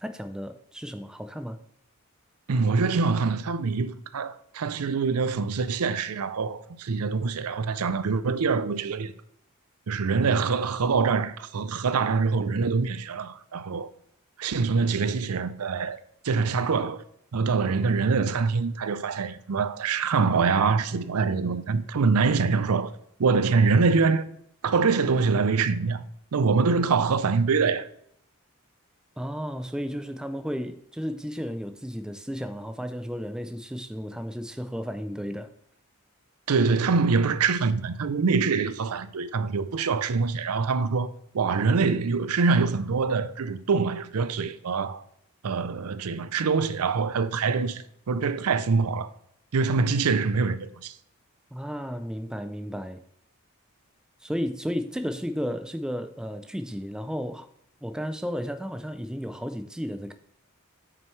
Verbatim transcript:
它讲的是什么？好看吗？嗯，我觉得挺好看的。它每一部，它它其实都有点讽刺现实呀，包括讽刺一些东西。然后它讲的，比如说第二部，举个例子，就是人类核核爆战、核核大战之后，人类都灭绝了，然后幸存的几个机器人在街上瞎转，然后到了人的人类的餐厅，他就发现什么汉堡呀、薯条呀这些东西，但他们难以想象说，我的天，人类居然靠这些东西来维持能量，那我们都是靠核反应堆的呀。哦，所以就是他们会，就是机器人有自己的思想，然后发现说人类是吃食物，他们是吃核反应堆的。对对，他们也不是吃核反应堆，他们内置这个核反应堆，他们就不需要吃东西。然后他们说，哇，人类有身上有很多的这种动脉呀，比如嘴和呃嘴嘛，吃东西，然后还有排东西，说这太疯狂了，因为他们机器人是没有这些东西。啊，明白明白。所以所以这个是一个是个呃剧集，然后我刚刚搜了一下，它好像已经有好几季了，这个。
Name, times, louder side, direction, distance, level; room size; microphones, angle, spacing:
voice 1, 0.0-1.6 29.2-35.5 51.5-53.0 54.2-57.5 57.8-60.1, equal, 5° right, 0.4 m, -33 dB
voice 2, 2.5-9.1 9.9-13.9 14.4-16.0 16.2-17.0 17.3-22.9 23.2-24.2 24.6-26.0 26.3-27.9 36.5-41.1 41.3-45.0 45.4-49.1 49.5-50.9, right 4 dB, 85° right, 0.5 m, -24 dB
8.9 x 6.2 x 3.2 m
head